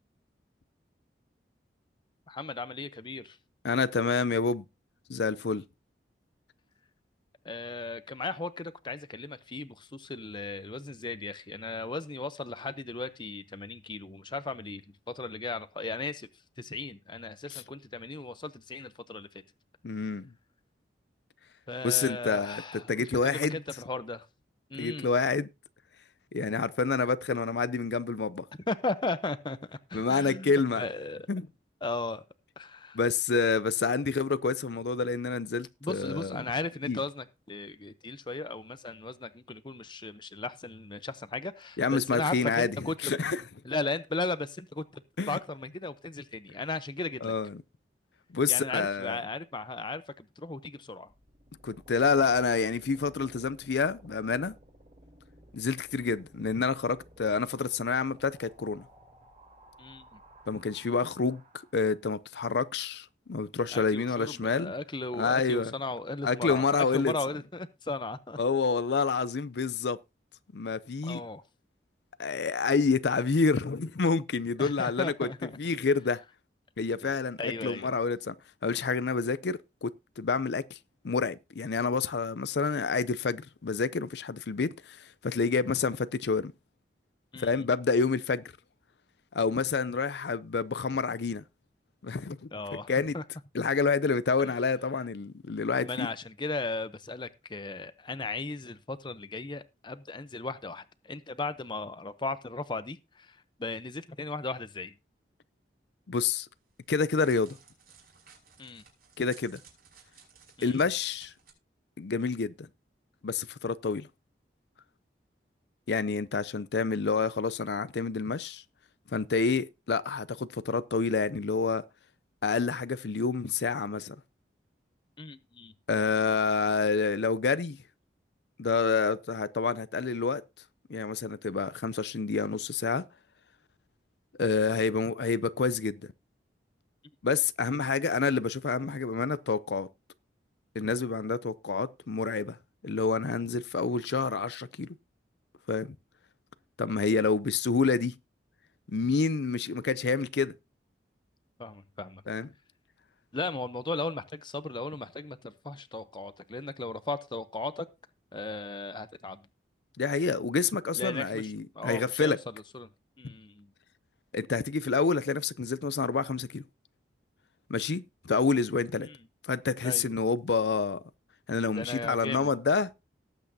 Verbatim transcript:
محمد عامل ايه يا كبير؟ انا تمام يا بوب، زي الفل. آه كان معايا حوار كده، كنت عايز اكلمك فيه بخصوص ال- الوزن الزايد. يا اخي انا وزني وصل لحد دلوقتي ثمانين كيلو ومش عارف اعمل ايه الفتره اللي جايه. على يعني انا اسف تسعين، انا اساسا كنت ثمانين ووصلت تسعين الفتره اللي فاتت. امم ف بص، انت انت أنت جيت قلت اكلمك لواحد. انت في الحوار ده. انت جيت امم لواحد. يعني عارفين انا بتخن وانا معدي من جنب المطبخ، بمعنى الكلمه. اه بس بس عندي خبره كويسه في الموضوع ده، لان انا نزلت بص بص، انا آه، عارف ان انت كتير. وزنك آه، تقيل شويه، او مثلا وزنك ممكن يكون مش مش الاحسن، مش احسن حاجه. يا عم بس اسمها انا تخين عارفك انت عادي. كنت ب... لا لا انت لا لا بس انت كنت بتطلع اكتر من كده وبتنزل تاني، انا عشان كده جيت لك. اه بص يعني انا عارف آه، عارف مع عارفك بتروح وتيجي بسرعه. كنت لا لا انا يعني في فتره التزمت فيها بامانه. نزلت كتير جدا، لان انا خرجت، انا فتره الثانويه العامه بتاعتي كانت كورونا. امم فما كانش فيه بقى خروج. آه، انت ما بتتحركش، ما بتروحش ولا اكل يمين ولا وشرب، شمال. اكل واكل ايوه، وصنعه وقله اكل مرعى، ومرعى اكل وقلة ومرعى صنع. وقله صنعه. هو والله العظيم بالظبط ما في اه اي تعبير ممكن يدل على اللي انا كنت فيه غير ده. هي فعلا اكل ايوه ايوه. ومرعى وقلة صنع. ما بعملش حاجه ان انا بذاكر، كنت بعمل اكل مرعب. يعني انا بصحى مثلا عيد الفجر بذاكر ومفيش حد في البيت، فتلاقيه جايب مثلا فتة شاورما. فاهم؟ امم ببدأ يوم الفجر. او مثلا رايح ب- بخمر عجينة. اه فكانت الحاجة الوحيدة اللي بتهون عليا طبعا اللي الواحد ما انا فيه. عشان كده بسألك. آه، انا عايز الفترة اللي جاية ابدأ انزل واحدة واحدة. انت بعد ما رفعت الرفعة دي ب- نزلت تاني واحدة واحدة ازاي؟ بص، كده كده رياضة. امم كده كده امم المشي جميل جدا، بس في فترات طويلة. يعني انت عشان تعمل اللي هو خلاص انا هعتمد المشي، فانت ايه، لا هتاخد فترات طويلة، يعني اللي هو اقل حاجة في اليوم ساعة مثلا. امم آه لو جري، ده طبعا هتقلل الوقت. يعني مثلا هتبقى خمسة وعشرين دقيقة، نص ساعة. آه هيبقى هيبقى كويس جدا. بس اهم حاجة انا اللي بشوفها اهم حاجة بأمانة التوقعات. الناس بيبقى عندها توقعات مرعبة، اللي هو انا هنزل في اول شهر عشرة كيلو. فاهم؟ طب ما هي لو بالسهولة دي، مين مش ما كانش هيعمل كده؟ فاهمك فاهمك. فاهم؟ لا، ما هو الموضوع الاول محتاج صبر، الاول محتاج ما ترفعش توقعاتك، لانك لو رفعت توقعاتك آه هتتعب. دي حقيقة، وجسمك اصلا لانك مش هي... اه مش هيوصل هيغفلك. للصورة. امم انت هتيجي في الاول هتلاقي نفسك نزلت مثلا اربعة خمسة كيلو، ماشي في اول اسبوعين ثلاثة، امم فانت تحس ايوه. ان هوبا، انا لو ده مشيت انا على النمط جامد. ده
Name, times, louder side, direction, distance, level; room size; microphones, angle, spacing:
voice 1, 2.3-3.4 7.4-16.3 16.6-19.4 21.7-24.3 24.7-25.1 28.7-31.3 31.8-32.2 32.6-33.0 35.8-43.1 43.6-47.3 48.5-51.1 59.8-60.2 63.7-68.4 71.0-71.4 74.6-75.5 77.0-77.9 87.3-87.6 92.5-93.2 94.4-94.5 95.8-104.9 108.6-108.8 110.6-110.8 125.2-125.7 149.1-149.3 151.6-152.2 153.3-157.9 158.3-159.5 160.9-162.9 163.2-163.7 169.0-169.2 169.8-170.1 171.7-172.5, left 3 dB, 25° left, 0.7 m, -36 dB
voice 2, 3.6-4.6 5.1-5.6 19.8-20.3 21.8-23.5 24.8-25.5 26.3-28.4 29.9-30.8 31.3-31.4 32.9-36.4 36.9-37.0 41.8-42.7 43.0-43.4 45.2-45.4 47.2-47.6 48.3-49.2 51.6-54.6 55.5-58.8 60.5-61.4 61.7-64.7 65.1-65.7 66.2-67.1 68.4-70.0 70.5-71.2 72.2-75.3 75.6-76.2 76.8-78.3 78.6-79.9 80.2-80.8 81.0-86.5 87.3-88.4 89.3-91.4 92.0-92.5 92.9-93.2 93.5-96.1 106.1-106.5 106.9-107.6 109.2-109.6 110.6-111.3 112.0-112.7 113.2-114.1 115.9-118.6 119.1-121.8 122.4-124.2 125.9-127.8 128.6-130.4 130.9-133.0 134.4-136.0 137.2-139.9 140.7-142.6 142.8-144.9 145.7-145.9 146.8-148.1 148.9-150.5 152.3-152.5 160.0-162.4 163.2-163.3 164.3-166.6 167.7-169.1 169.4-171.0 171.5-172.9, left 5 dB, 70° left, 0.5 m, -28 dB
sound 1, 51.1-62.0, right 1 dB, 40° right, 3.4 m, -57 dB
Crackle, 106.5-111.5, right 6 dB, 55° right, 5.7 m, -57 dB
18.5 x 8.2 x 2.7 m
head